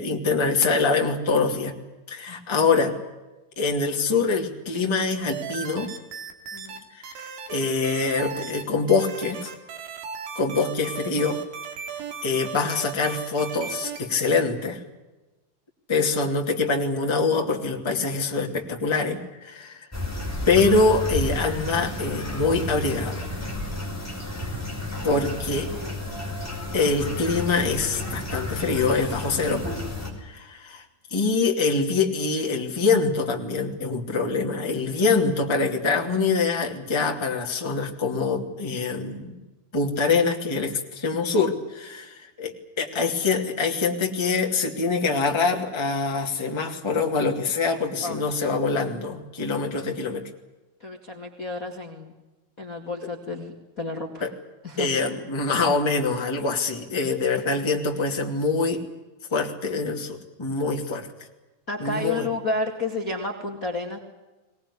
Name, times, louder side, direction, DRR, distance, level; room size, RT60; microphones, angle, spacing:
voice 1, 0.0-1.7 2.1-2.9 3.5-5.9 6.9-9.5 10.3-11.4 12.2-14.8 15.9-19.9 20.5-23.3 25.0-25.7 26.7-29.6 30.2-30.8 31.1-39.4 39.7-50.3 54.2-54.3 54.8-58.8 59.3-61.1 61.8-62.3, left 4 dB, 20° left, 1 dB, 0.7 m, -24 dB
sound 1, 5.3-6.8 7.0-8.6 8.9-14.0, right 7 dB, 70° right, 4.9 m, -36 dB
voice 2, 6.5-6.8 25.5-25.9 48.0-48.2 50.8-52.1 52.6-54.3 54.6-55.1 61.7-64.0, left 2 dB, 75° left, 3 dB, 0.7 m, -31 dB
sound 2, 19.9-30.1, left 1 dB, 5° left, 4.6 m, -32 dB
22.0 x 19.5 x 9.9 m, 1.1 s
omnidirectional pair, 5.8 m